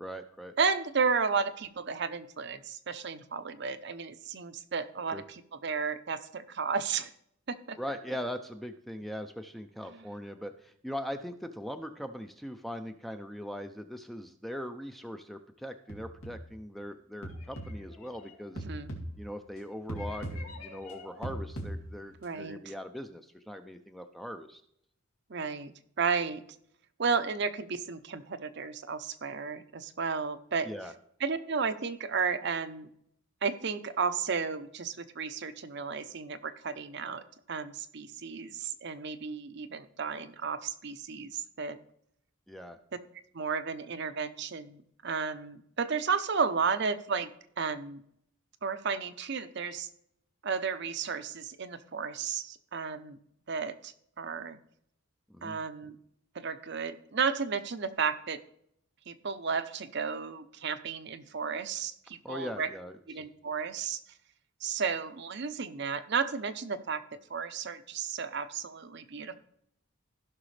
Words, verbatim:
Right, right. And there are a lot of people that have influence, especially in Hollywood. I mean, it seems that a lot of Sure. people there, that's their cause. Right, yeah, that's a big thing, yeah, especially in California, but, you know, I think that the lumber companies too finally kinda realize that this is their resource they're protecting. They're protecting their their company as well because, Mhm. you know, if they overlog and, you know, overharvest, they're they're they're gonna be Right. out of business. There's not gonna be anything left to harvest. Right. Right. Well, and there could be some competitors elsewhere as well. But Yeah, I don't know. I think our um I think also just with research and realizing that we're cutting out um, species and maybe even dying off species that yeah, that there's more of an intervention. Um, but there's also a lot of like um, we're finding too that there's other resources in the forest um, that are mhm, um, that are good. Not to mention the fact that people love to go camping in forests. oh, People yeah, yeah, recreate it's in forests. So losing that, not to mention the fact that forests are just so absolutely beautiful.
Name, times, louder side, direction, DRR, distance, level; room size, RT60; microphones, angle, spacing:
voice 1, 0.0-0.5 5.1-5.2 7.8-18.6 19.2-24.6 30.6-30.9 42.5-42.8 55.3-55.6 62.2-63.2, equal, ahead, 7 dB, 0.5 m, -40 dB
voice 2, 0.6-7.1 7.5-7.8 9.9-10.0 18.5-18.9 22.2-22.7 25.3-26.4 27.0-30.7 31.2-32.9 33.4-41.8 43.3-47.3 47.6-48.0 48.6-49.9 50.4-53.2 53.5-54.6 55.4-56.0 56.3-58.4 59.1-62.7 63.1-64.0 64.6-67.0 67.3-69.3, right 5 dB, 55° right, 10 dB, 0.7 m, -33 dB
sound 1, 15.9-16.7 17.2-19.6 19.9-22.2, equal, 85° left, 2.3 m, -40 dB
15.5 x 6.0 x 3.3 m, 0.71 s
head